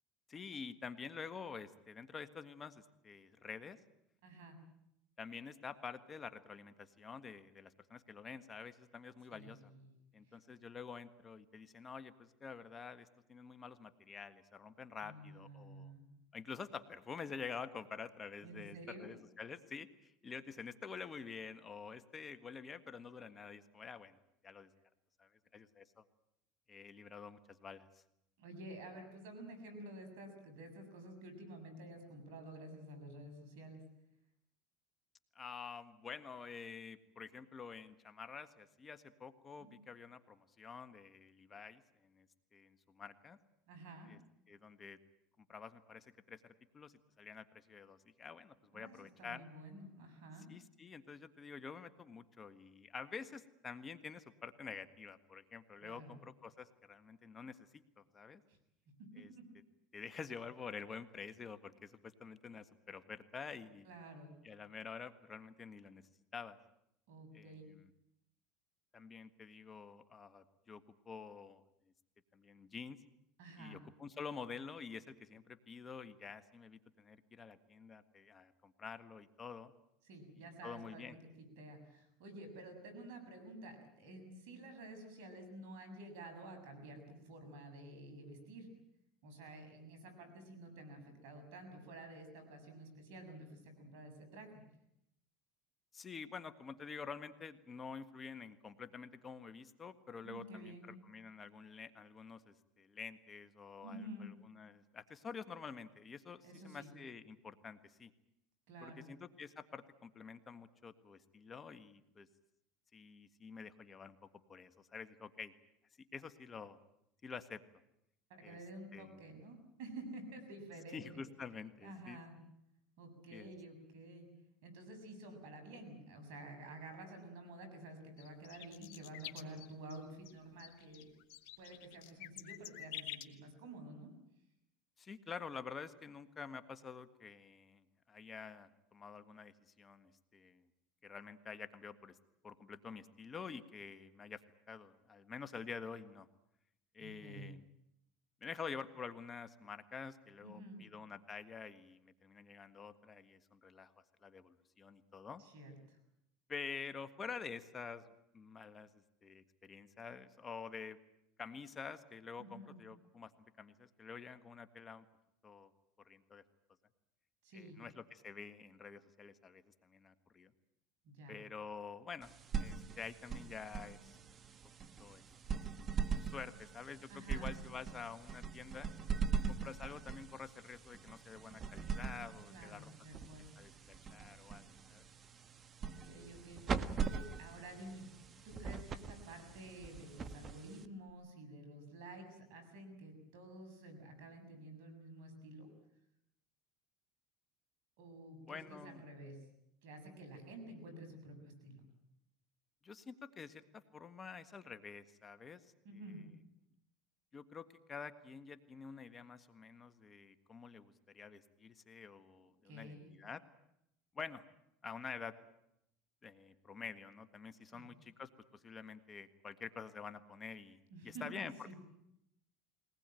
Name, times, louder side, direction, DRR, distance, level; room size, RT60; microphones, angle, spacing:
voice 1, 0.3-3.8 5.2-9.7 10.1-15.9 16.3-24.2 24.4-24.7 25.2-26.0 26.7-28.0 35.3-42.3 42.5-43.4 44.1-44.2 44.5-45.0 45.5-46.4 46.7-49.5 50.5-57.7 58.0-58.4 59.2-59.3 59.9-63.9 64.4-66.0 66.3-66.6 67.3-67.9 68.9-71.6 72.3-73.0 73.6-79.7 80.4-81.2 95.9-108.1 108.8-112.3 112.9-114.2 114.5-115.5 116.1-116.8 117.2-117.6 118.4-118.6 118.9-119.2 120.9-122.2 123.3-123.5 135.0-140.6 141.0-142.2 142.4-144.4 144.7-146.3 146.9-147.6 148.4-153.9 154.2-155.4 156.5-158.1 158.3-161.0 161.4-163.3 163.6-165.0 165.4-165.7 166.0-166.4 167.5-170.5 171.3-172.3 172.6-174.2 175.0-175.2 176.2-178.9 179.5-182.9 183.5-185.1 198.5-199.0 202.8-205.7 206.1-206.2 207.3-213.4 214.1-214.4 214.8-215.3 216.2-220.8 221.0-221.7, left 5 dB, 30° left, 10 dB, 1.6 m, -49 dB
voice 2, 4.2-4.6 9.3-9.9 10.3-10.4 15.0-16.0 18.4-19.1 28.4-33.8 39.6-39.7 43.7-44.1 48.7-48.9 49.2-50.5 55.8-56.2 58.5-58.6 59.2-59.4 63.8-64.3 67.1-67.7 73.4-73.8 80.0-81.1 81.4-88.7 89.2-94.5 100.2-101.0 103.8-104.3 106.4-106.9 108.7-109.1 118.3-121.2 121.8-122.4 123.0-124.3 124.6-131.1 131.6-134.1 147.0-147.5 150.4-150.9 155.4-156.0 162.4-162.8 167.4-167.8 171.0-171.4 177.1-177.5 182.5-183.5 185.8-186.6 187.0-188.1 188.4-195.7 198.0-199.4 199.8-201.8 205.8-206.2 212.6-213.1 217.7-217.9 220.9-221.2 221.7-221.8, right 1 dB, 75° right, 6 dB, 7.1 m, -51 dB
sound 1, 128.2-130.0 130.2-130.3 130.6-133.2, left 14 dB, 75° left, 1.7 m, -48 dB
Old Mailbox Small Flap Rotary Crank Mechanical, 172.2-191.1, right 6 dB, 35° right, 1.4 m, -42 dB
22.0 x 19.0 x 9.1 m, 0.79 s
supercardioid pair, 100°, 0 cm